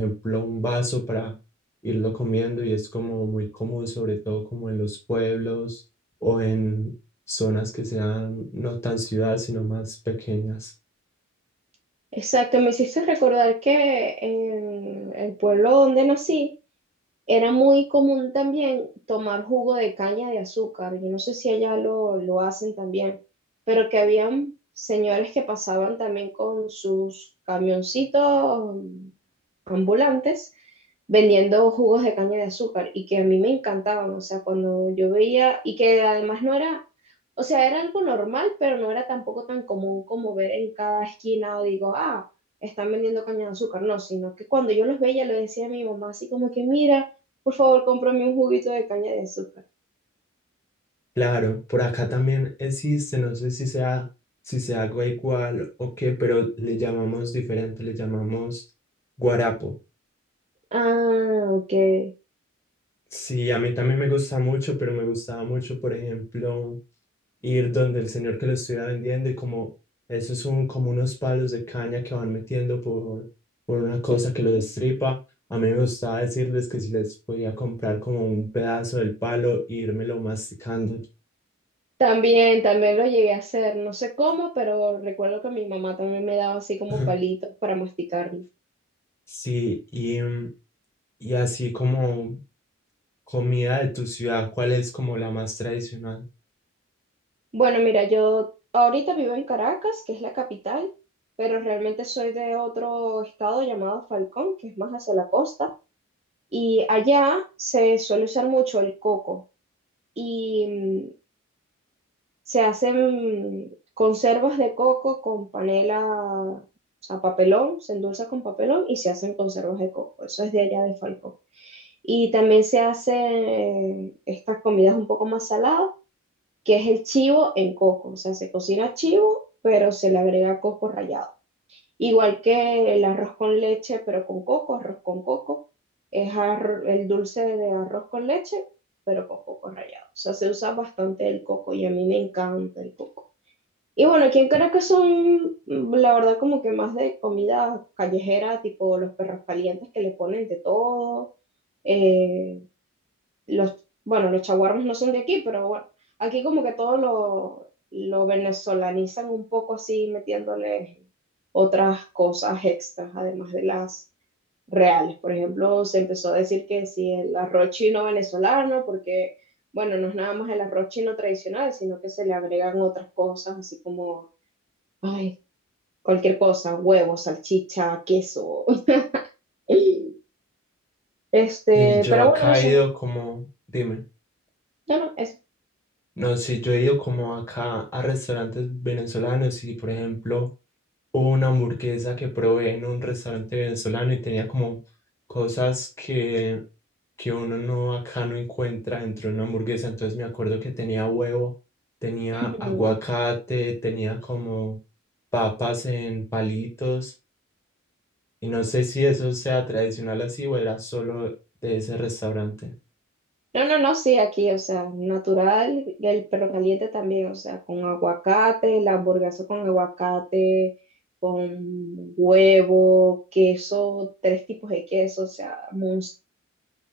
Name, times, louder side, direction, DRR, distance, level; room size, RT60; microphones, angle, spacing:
voice 1, 0.0-1.3 1.8-5.8 6.2-6.9 7.3-10.7 51.2-54.0 54.5-58.6 59.2-59.7 63.1-66.8 67.4-69.7 70.1-73.2 73.7-75.2 75.5-81.0 87.0-87.1 89.3-90.5 91.2-92.4 93.3-96.2 181.7-183.5 183.7-184.0 186.2-190.5 191.1-194.8 195.3-196.6 197.2-201.5 202.0-204.8 205.3-207.1 208.4-211.3 211.6-212.7, left 1 dB, 15° left, 0 dB, 2.4 m, -25 dB
voice 2, 12.1-16.5 17.3-23.2 23.7-24.5 24.8-29.1 29.7-30.5 31.1-36.8 37.4-42.2 42.6-47.0 47.5-49.4 60.7-62.1 82.0-87.4 87.6-88.4 97.5-98.5 98.7-100.9 101.4-105.7 106.5-109.4 110.2-111.1 112.5-113.7 114.0-116.6 117.1-121.1 121.6-125.9 126.7-131.3 132.0-135.6 136.1-138.6 139.1-143.1 144.0-151.3 151.8-152.6 153.5-153.7 154.1-155.8 156.2-157.6 157.9-160.9 161.5-164.0 164.7-169.3 169.7-174.2 175.0-175.3 176.0-179.2 179.7-180.2 181.3-182.8 184.9-185.3 202.3-202.9 213.5-220.7 221.2-226.2, right 2 dB, 30° right, 4 dB, 0.8 m, -22 dB
5.3 x 4.5 x 6.0 m, 0.28 s
head